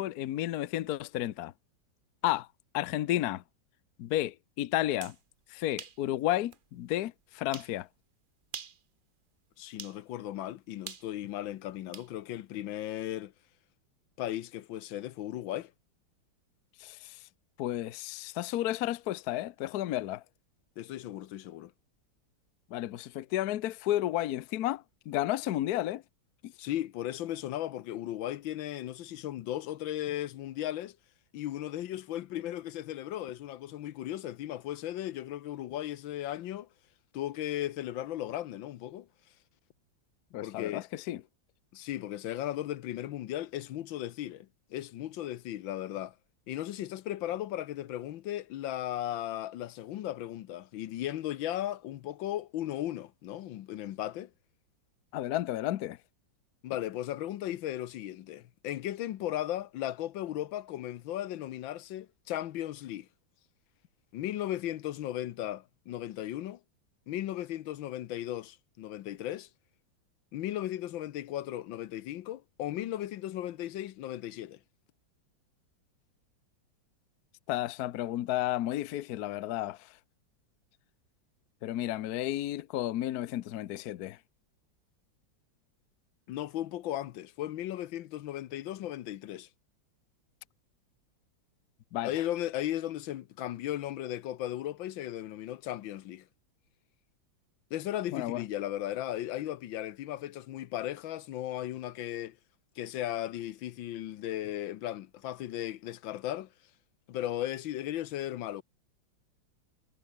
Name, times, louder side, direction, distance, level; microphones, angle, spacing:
voice 1, 0.0-1.5 2.2-2.5 2.7-3.4 4.0-5.1 5.5-7.9 16.8-17.2 17.6-20.2 22.7-26.0 26.4-26.5 40.3-41.2 55.1-56.0 77.5-79.9 81.6-84.2 91.9-92.1 98.1-98.4, left 14 dB, 65° left, 1.1 m, -32 dB
sound 1, 4.8-5.2 5.8-6.0 6.5-6.6 7.5-7.7 8.4-8.8 9.8-10.0 10.9-12.1, right 7 dB, 50° right, 0.6 m, -44 dB
voice 2, 9.6-13.3 14.2-15.7 20.8-21.7 26.6-31.0 31.3-36.7 37.1-39.1 40.4-40.8 41.7-46.1 46.5-54.3 56.6-63.1 64.1-66.6 67.1-69.5 70.3-74.6 86.3-89.5 92.0-96.3 97.7-102.4 102.8-106.5 107.1-108.6, left 13 dB, 80° left, 1.6 m, -36 dB
omnidirectional pair, 2.1 m